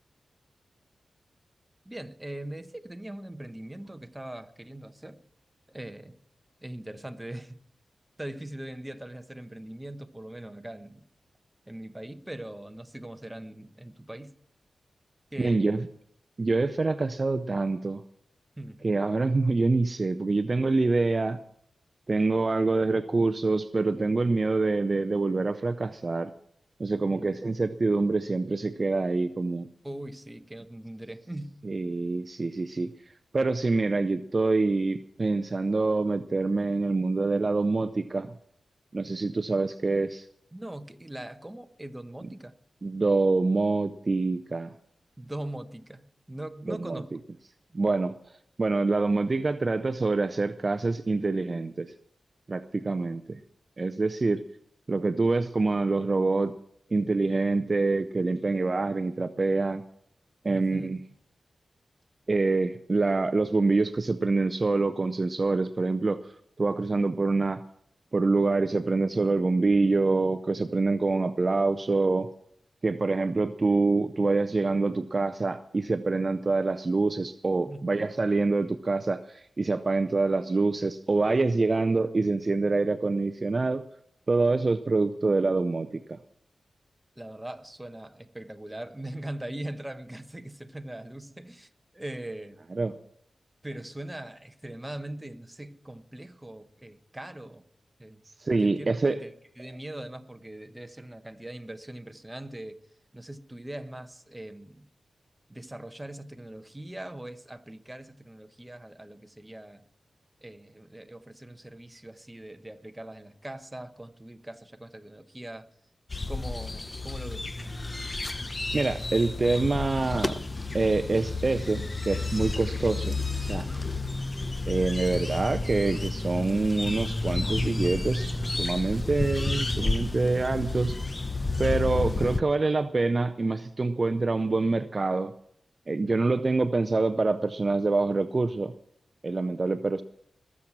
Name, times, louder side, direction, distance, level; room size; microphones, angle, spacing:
voice 1, 1.8-5.2 5.7-6.1 6.6-7.6 8.2-11.1 11.7-14.3 15.3-15.7 18.6-18.8 27.1-27.2 29.8-31.6 40.5-42.5 45.2-47.2 53.1-53.2 60.5-61.0 77.6-77.9 87.2-92.6 93.6-97.6 98.0-98.2 98.6-102.8 103.1-104.9 105.5-109.8 110.4-115.7 116.3-117.6 123.7-123.9 136.1-136.2, right 1 dB, 15° right, 1.1 m, -41 dB
voice 2, 15.4-15.9 16.4-18.0 18.8-21.4 22.1-26.3 26.8-29.7 31.6-32.9 33.3-38.3 38.9-40.3 42.8-44.7 46.7-47.0 47.7-48.1 48.6-51.9 52.5-53.4 53.8-54.4 54.9-56.5 56.9-59.8 60.4-61.0 62.3-66.3 66.6-67.6 68.1-72.3 72.8-83.8 84.3-86.2 92.8-92.9 98.4-99.2 118.7-120.4 120.7-123.7 124.7-131.0 131.6-135.3 135.9-138.7 139.2-140.0, right 3 dB, 45° right, 0.5 m, -26 dB
sound 1, 116.1-132.4, left 2 dB, 30° left, 1.0 m, -31 dB
21.0 x 7.4 x 6.0 m
cardioid pair, 60°, 0 cm